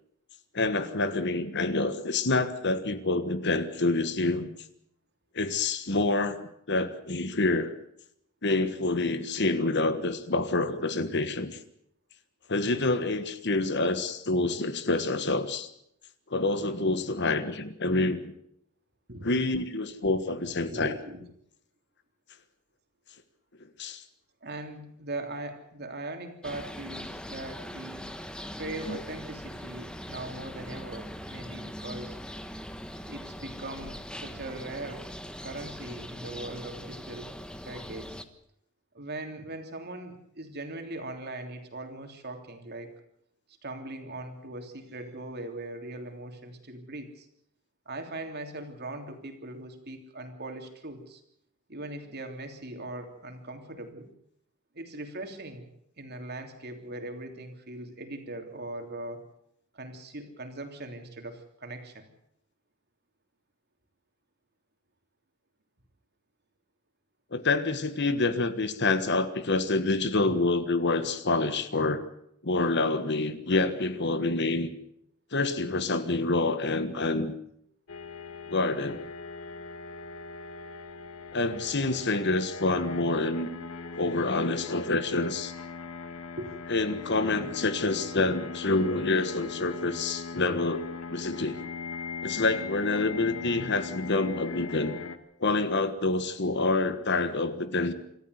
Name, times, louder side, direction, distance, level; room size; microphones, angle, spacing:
voice 1, 0.5-4.5 5.3-6.4 6.7-7.7 8.4-11.6 12.5-15.7 16.3-18.3 19.2-21.0 23.8-24.0 28.9-29.0 67.3-72.0 72.4-74.7 75.3-77.3 78.5-79.1 81.3-83.5 83.9-85.5 86.7-91.6 92.2-95.0 95.4-97.9, left 2 dB, 50° left, 1.5 m, -27 dB
voice 2, 20.4-21.3 24.4-28.1 28.5-32.2 33.1-35.0 35.4-37.3 37.6-38.2 38.9-42.9 43.6-47.3 47.8-51.2 51.7-54.1 54.7-55.7 56.0-59.2 59.7-62.1 70.2-70.3 86.4-86.5, right 2 dB, 45° right, 3.1 m, -40 dB
sound 1, 26.4-38.2, equal, 5° left, 1.2 m, -41 dB
sound 2, 77.9-95.2, left 4 dB, 75° left, 1.7 m, -40 dB
26.5 x 14.0 x 8.1 m
head